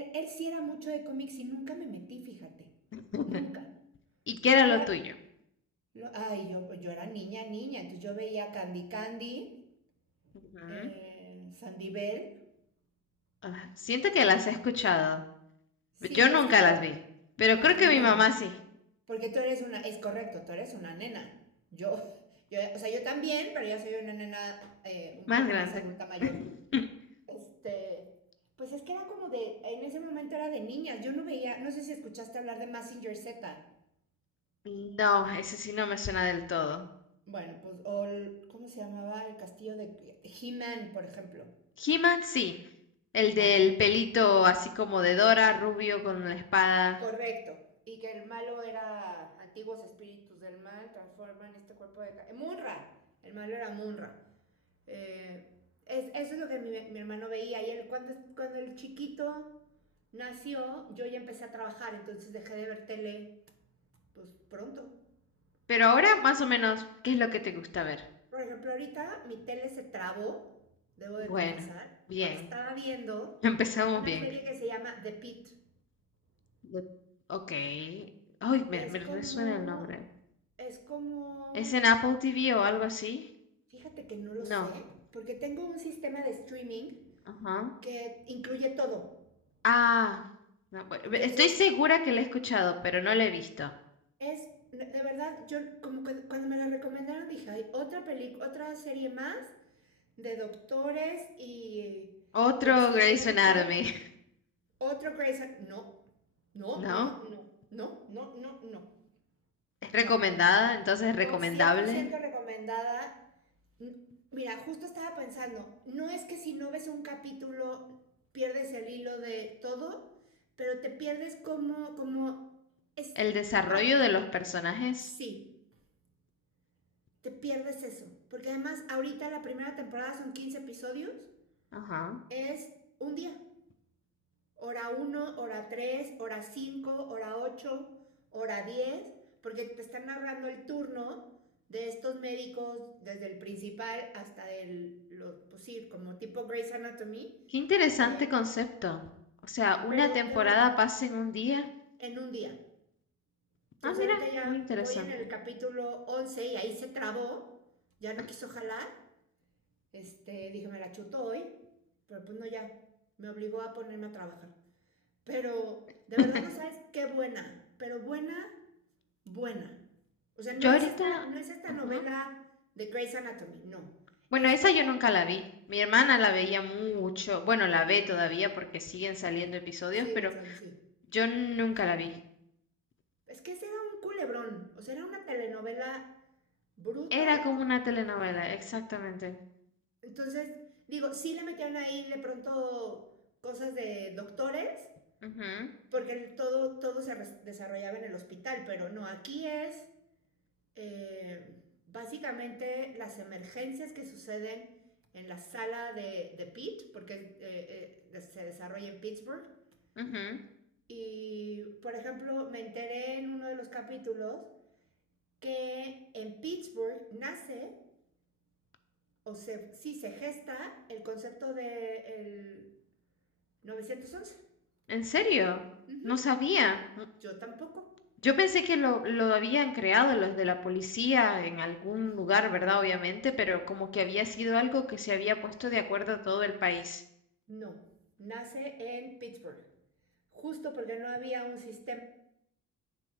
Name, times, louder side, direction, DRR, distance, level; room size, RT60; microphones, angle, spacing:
voice 1, 0.0-2.7 3.2-3.7 4.4-4.9 5.9-9.6 10.7-12.3 14.0-14.5 16.0-16.8 17.5-18.3 19.1-21.3 21.7-22.2 22.5-26.4 27.3-28.1 28.6-33.6 37.3-41.5 43.3-43.6 47.0-47.6 47.9-52.9 53.2-54.1 54.9-55.5 55.9-59.5 60.1-63.3 64.1-64.9 68.3-70.5 71.0-71.9 72.2-73.4 73.9-75.5 78.7-79.9 80.6-81.8 83.7-84.8 85.1-87.0 87.8-89.2 91.0-91.6 94.2-99.5 100.2-102.1 102.6-103.7 104.8-105.9 106.5-107.4 107.7-108.9 109.9-110.2 111.1-113.2 113.8-114.0 114.3-117.9 118.3-120.1 120.6-122.4 123.0-123.1 123.7-123.9 125.0-125.5 127.2-131.2 132.3-132.7 133.0-133.4 134.6-137.9 138.3-139.1 139.4-141.2 141.7-147.3 148.0-148.3 149.9-150.5 152.0-152.6 153.8-157.5 158.0-159.0 159.9-161.5 162.1-162.8 163.2-164.5 165.3-165.8 166.1-168.5 169.3-169.8 170.4-172.4 172.8-173.9 174.3-174.9 179.9-180.8 183.3-186.1 186.8-187.4 190.0-190.6 190.9-193.0 193.4-194.9 195.9-199.8 200.8-201.6 201.9-204.7 205.1-209.5 210.9-214.5 215.4-217.8 219.3-222.7 223.6-224.4 225.9-226.2 227.2-227.9 237.5-237.8 238.2-239.6 240.3-242.0, right 1 dB, 45° right, 6 dB, 1.1 m, -38 dB
voice 2, 2.9-3.4 4.3-5.0 10.5-10.9 13.4-15.2 16.1-16.9 17.4-18.5 25.3-25.8 26.2-26.4 26.7-26.9 34.7-36.9 41.8-42.6 43.1-47.0 65.7-68.0 71.3-71.7 72.1-72.5 73.4-74.2 76.7-76.8 77.3-78.1 78.4-80.0 81.5-83.3 84.4-84.7 87.3-87.7 89.6-90.2 90.7-93.7 102.3-103.9 106.8-107.1 109.8-112.0 123.2-125.1 131.7-132.2 147.5-149.1 149.4-151.7 153.8-155.1 166.2-166.3 170.6-171.2 171.7-172.0 174.3-175.4 175.7-180.3 181.1-182.1 187.1-189.4 195.2-195.7 210.0-210.4 224.9-225.6 226.0-227.1 228.2-237.0, left 6 dB, 40° left, 9 dB, 0.5 m, -27 dB
8.9 x 3.8 x 6.2 m, 0.76 s
cardioid pair, 120°, 32 cm